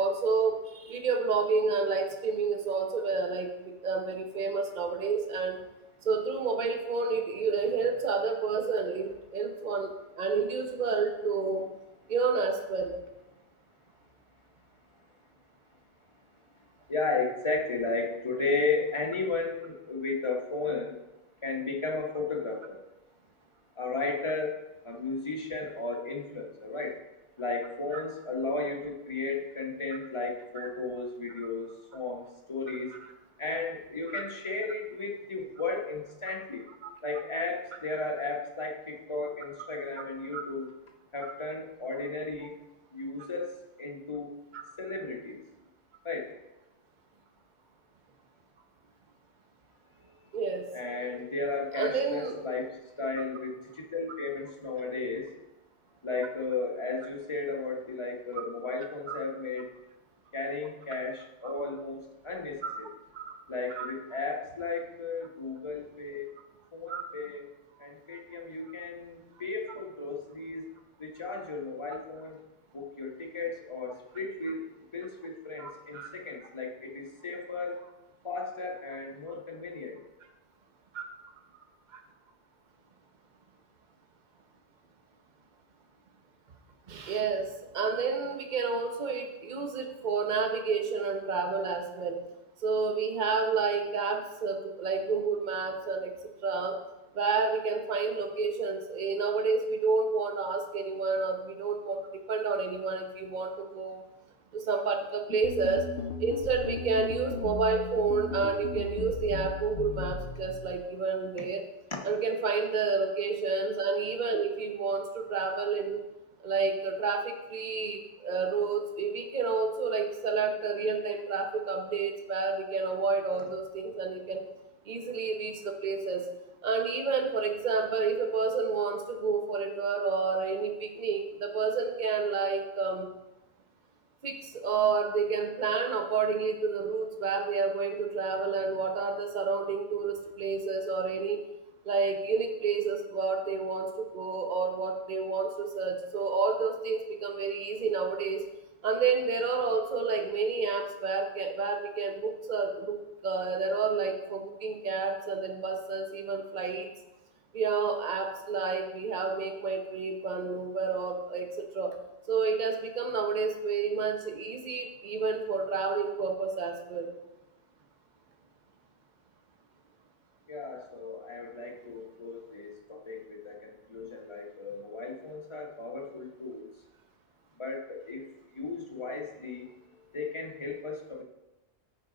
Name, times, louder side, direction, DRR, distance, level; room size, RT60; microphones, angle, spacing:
voice 1, 0.0-5.6 6.0-11.6 12.1-12.9 27.9-28.0 30.6-30.7 34.1-34.2 36.8-36.9 40.0-40.1 40.3-40.4 44.5-44.6 50.3-50.7 51.8-52.3 59.1-59.2 61.4-61.5 62.6-62.7 63.1-63.3 63.7-63.9 66.9-67.0 75.6-76.1 80.9-81.0 81.9-82.0 86.9-87.5 87.7-92.2 92.6-96.1 96.4-96.8 97.1-104.0 104.5-105.8 106.2-111.6 112.0-116.0 116.4-124.4 124.9-126.2 126.6-133.1 134.2-141.4 141.8-148.4 148.8-153.0 153.2-156.9 157.5-161.9 162.3-167.1, right 4 dB, 45° right, 4 dB, 1.0 m, -30 dB
voice 2, 16.9-21.0 21.4-22.8 23.8-24.6 24.8-27.0 27.4-32.9 33.4-36.7 37.0-40.7 41.1-42.5 42.9-44.3 44.8-45.4 46.0-46.3 50.2-50.4 50.7-52.7 53.0-55.3 56.0-59.7 60.3-62.9 63.5-66.3 66.7-67.4 67.8-70.6 71.0-72.4 72.7-74.6 74.9-77.8 78.2-80.0 123.4-123.5 170.5-176.7 177.6-181.2, left 3 dB, 25° left, 1 dB, 1.1 m, -34 dB
sound 1, 105.4-110.8, left 5 dB, 55° left, 0.7 m, -37 dB
13.5 x 4.8 x 3.8 m, 0.99 s
omnidirectional pair, 1.2 m